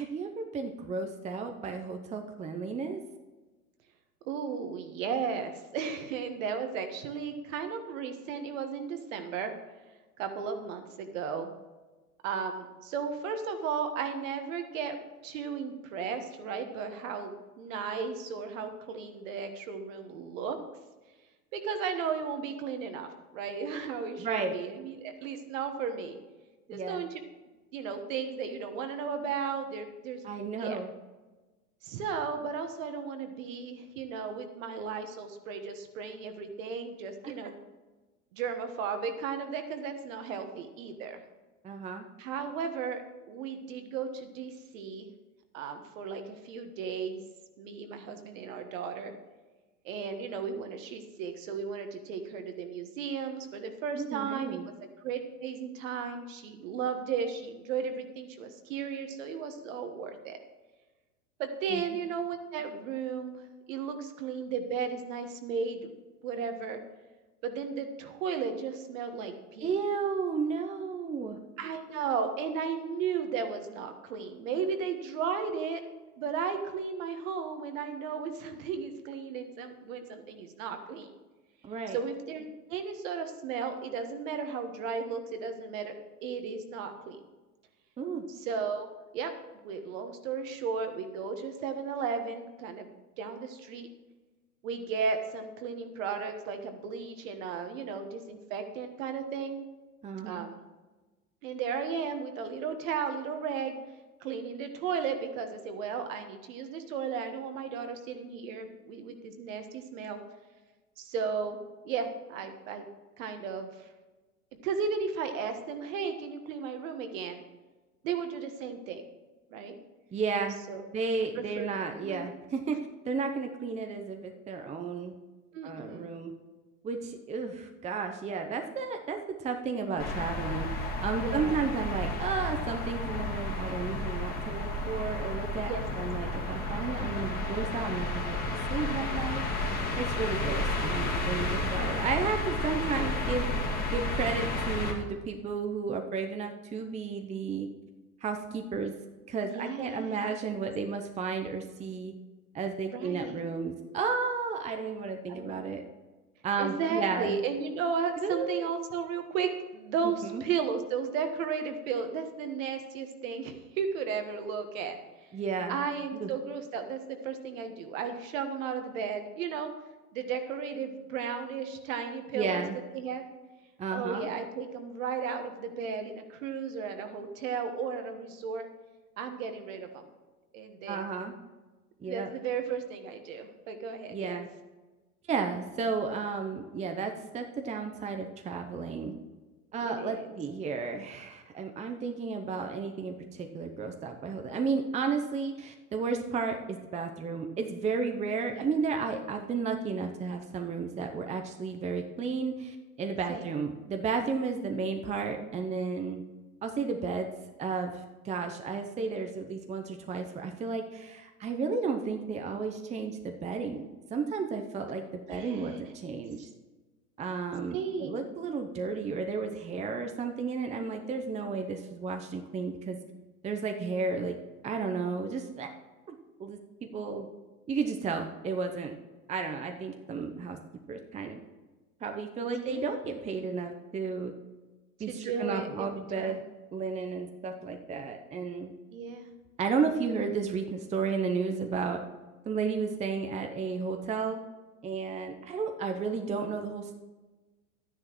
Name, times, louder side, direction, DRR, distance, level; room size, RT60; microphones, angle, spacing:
voice 1, 0.0-3.0 24.2-24.5 26.7-27.0 30.2-30.9 37.2-37.3 41.6-42.1 53.9-54.6 61.7-61.8 69.6-71.4 81.6-82.0 88.0-88.2 100.0-100.4 120.1-120.6 120.9-122.8 123.0-125.1 125.6-126.3 126.8-135.7 136.0-143.5 143.9-147.7 148.2-148.9 149.3-152.1 152.5-155.8 156.4-157.4 158.2-158.7 160.0-160.4 165.3-165.8 166.2-166.3 172.3-172.8 173.8-174.3 180.9-181.3 182.0-182.3 184.1-184.5 185.3-189.1 189.7-206.2 206.6-207.3 207.6-213.8 214.1-216.5 217.2-223.0 223.4-224.4 224.6-225.7 226.1-227.3 227.7-228.9 229.3-230.6 230.9-231.4 232.0-234.3 235.0-236.4 236.7-238.7 239.6-242.0 242.5-244.4 244.8-246.9, right 5 dB, 15° right, 5 dB, 0.7 m, -33 dB
voice 2, 4.2-9.5 10.2-11.5 12.2-15.0 15.2-20.6 21.5-23.1 23.3-26.2 26.7-27.2 27.7-30.2 30.6-30.8 31.8-37.6 38.3-41.2 42.2-43.0 43.3-45.1 45.5-47.2 47.6-49.1 49.8-54.6 55.0-60.4 61.4-63.4 63.7-65.9 66.2-66.8 67.4-69.7 71.6-75.8 76.2-81.1 81.9-82.4 82.7-85.9 86.2-87.2 88.3-88.9 89.1-89.3 89.6-92.9 93.2-93.9 94.6-99.6 100.2-100.6 101.4-103.8 104.2-110.2 111.0-111.6 111.8-112.8 113.2-113.9 114.6-117.4 118.0-119.0 119.5-119.7 120.7-120.8 121.3-121.7 122.0-122.2 125.5-126.1 131.1-131.6 135.7-135.8 138.8-139.2 149.4-150.4 152.9-153.4 155.3-155.7 156.6-165.3 165.7-169.7 170.1-172.6 172.9-173.2 173.9-178.7 179.2-180.1 180.5-181.1 182.0-184.4 189.8-190.3 198.5-198.7 203.3-203.4 215.3-215.8 217.7-218.3 232.5-232.9 235.1-235.9 236.1-236.4 238.9-239.3, right 6 dB, 60° right, 7 dB, 1.4 m, -35 dB
sound 1, 130.0-144.9, left 1 dB, 20° left, 2.1 m, -32 dB
11.5 x 9.9 x 3.1 m, 1.2 s
hypercardioid pair, 100°, 44 cm